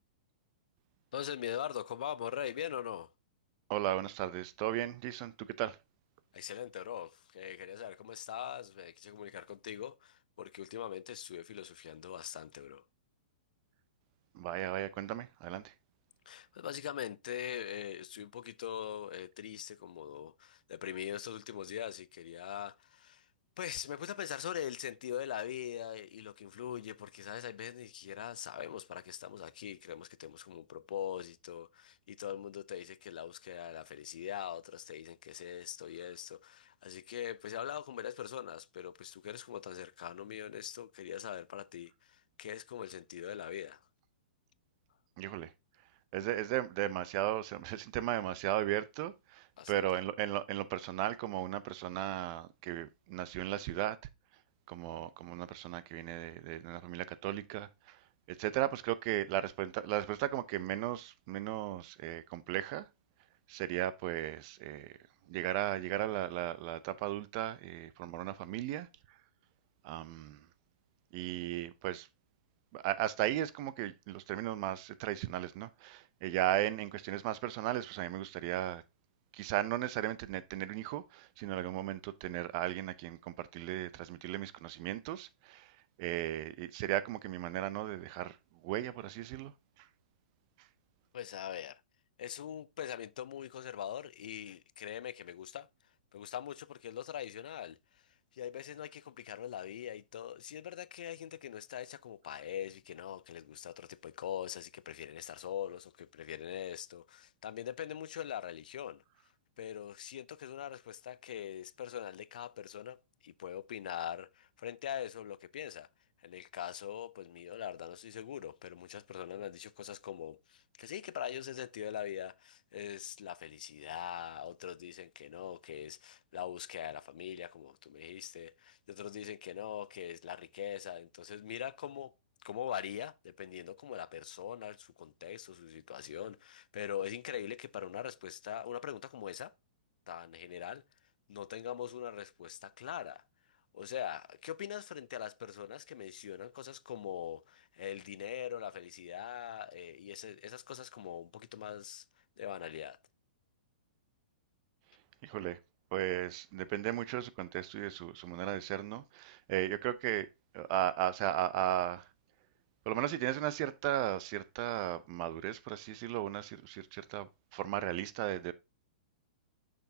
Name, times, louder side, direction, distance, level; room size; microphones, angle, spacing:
voice 1, 1.1-3.1 6.3-12.8 16.3-23.3 23.6-43.8 49.6-49.8 91.1-91.8 92.2-95.7 96.1-97.8 98.3-109.0 109.6-115.9 116.2-132.1 132.4-139.5 140.1-140.8 141.3-143.2 143.7-152.0 152.4-153.0, left 10 dB, 70° left, 0.4 m, -42 dB
voice 2, 3.7-5.8 14.3-15.7 45.2-45.5 46.1-54.0 54.7-58.0 58.3-62.9 63.5-64.9 65.3-68.9 69.8-70.4 71.1-72.1 72.7-78.8 79.3-85.7 86.0-88.4 88.6-89.5 155.2-155.6 155.9-160.3 160.5-162.1 162.9-168.5, right 13 dB, 45° right, 0.6 m, -36 dB
6.6 x 6.0 x 2.7 m
hypercardioid pair, 125°, 5 cm